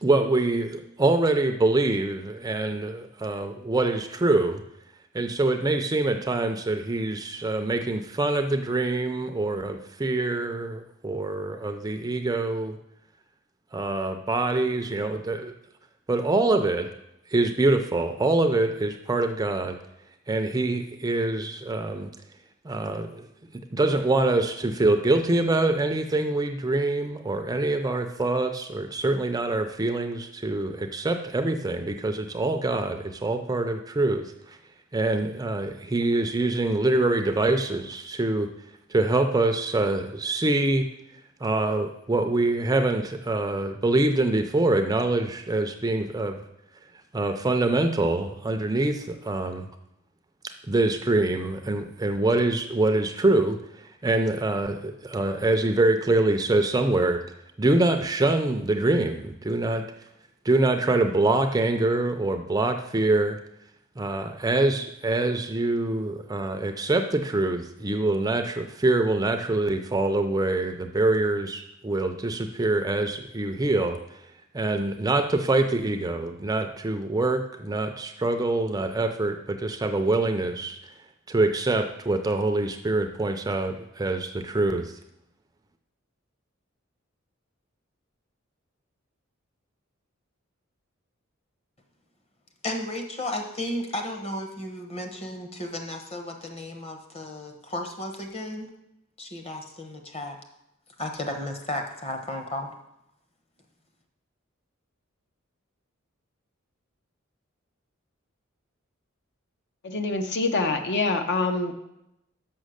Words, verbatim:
what we already believe and uh, what is true. And so it may seem at times that he's uh, making fun of the dream or of fear or of the ego uh, bodies, you know, the, but all of it is beautiful. All of it is part of God. And he is um, uh, doesn't want us to feel guilty about anything we dream or any of our thoughts, or certainly not our feelings, to accept everything because it's all God. It's all part of truth. And uh, he is using literary devices to to help us uh, see uh, what we haven't uh, believed in before, acknowledged as being uh, uh, fundamental underneath um, this dream, and, and what is what is true. And uh, uh, as he very clearly says somewhere, do not shun the dream. Do not do not try to block anger or block fear. Uh, as as you uh, accept the truth, you will natural fear will naturally fall away. The barriers will disappear as you heal, and not to fight the ego, not to work, not struggle, not effort, but just have a willingness to accept what the Holy Spirit points out as the truth. And Rachel, I think, I don't know if you mentioned to Vanessa what the name of the course was again. She'd asked in the chat. I could have missed that because I had a phone call. I didn't even see that. Yeah. Um,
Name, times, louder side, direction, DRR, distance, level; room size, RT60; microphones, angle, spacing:
voice 1, 0.0-4.6 5.1-12.8 13.7-15.5 16.1-16.9 17.3-19.8 20.3-22.1 22.6-23.3 23.5-34.6 34.9-38.5 38.9-40.9 41.4-46.5 46.9-49.7 50.4-57.2 57.6-60.1 60.4-63.4 64.0-80.9 81.3-85.0, right 2 dB, 20° right, 6 dB, 0.4 m, -25 dB
voice 2, 92.6-98.7 99.2-100.4 101.0-102.7, left 1 dB, 30° left, 4 dB, 1.1 m, -34 dB
voice 3, 109.8-111.7, left 3 dB, 55° left, 6 dB, 0.7 m, -25 dB
6.3 x 5.8 x 6.4 m, 0.83 s
head